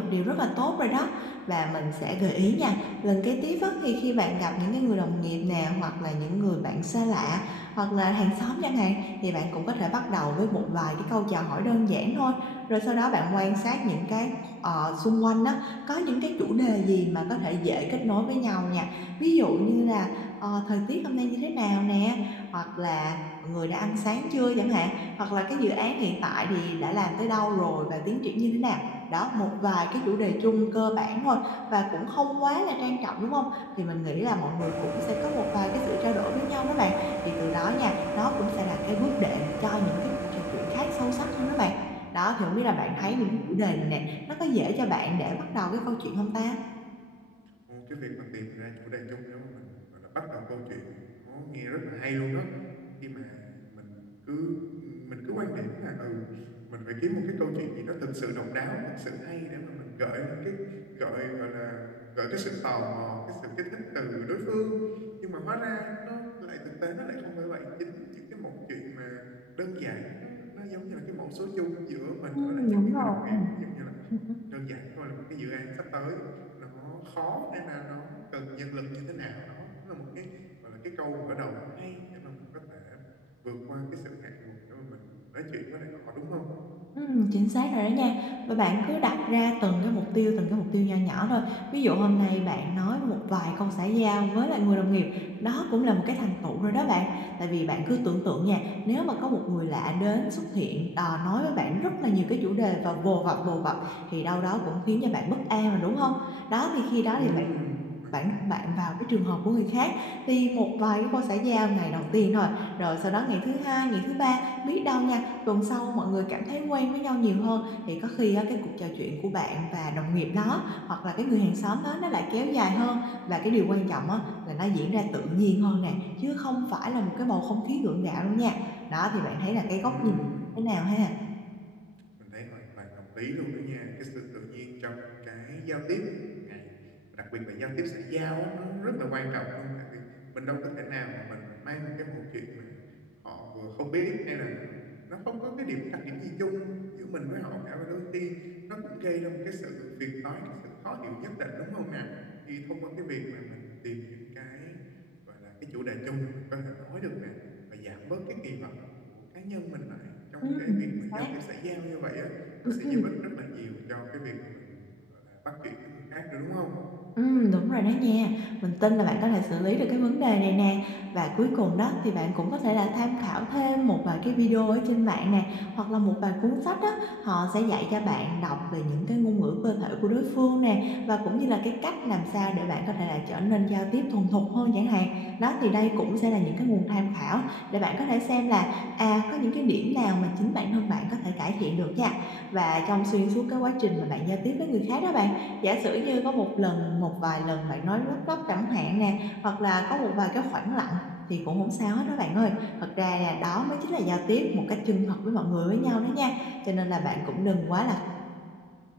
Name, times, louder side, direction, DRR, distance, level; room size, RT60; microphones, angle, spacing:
voice 1, 0.0-23.2 23.4-28.8 29.1-46.6 72.3-73.5 74.1-74.2 86.9-107.4 108.1-130.2 130.6-131.1 160.4-161.3 162.6-163.0 167.2-201.0 201.3-208.0, left 1 dB, 20° left, 4 dB, 2.0 m, -27 dB
Tilt Train Compressor, 34.6-41.7, right 2 dB, 10° right, 1.8 m, -32 dB
voice 2, 42.8-43.8 47.7-52.5 53.0-56.4 56.7-64.8 65.2-69.2 69.6-73.9 74.5-76.2 76.6-80.3 80.6-82.4 82.7-83.0 83.4-86.5 107.1-108.8 129.8-130.6 132.2-136.0 136.3-136.7 137.1-140.0 140.3-142.8 143.2-148.3 148.7-152.1 152.5-154.8 155.3-157.3 157.7-158.7 159.1-162.3 162.7-166.7, right 2 dB, 70° right, 3 dB, 3.8 m, -36 dB
27.5 x 24.0 x 7.7 m, 2.1 s
head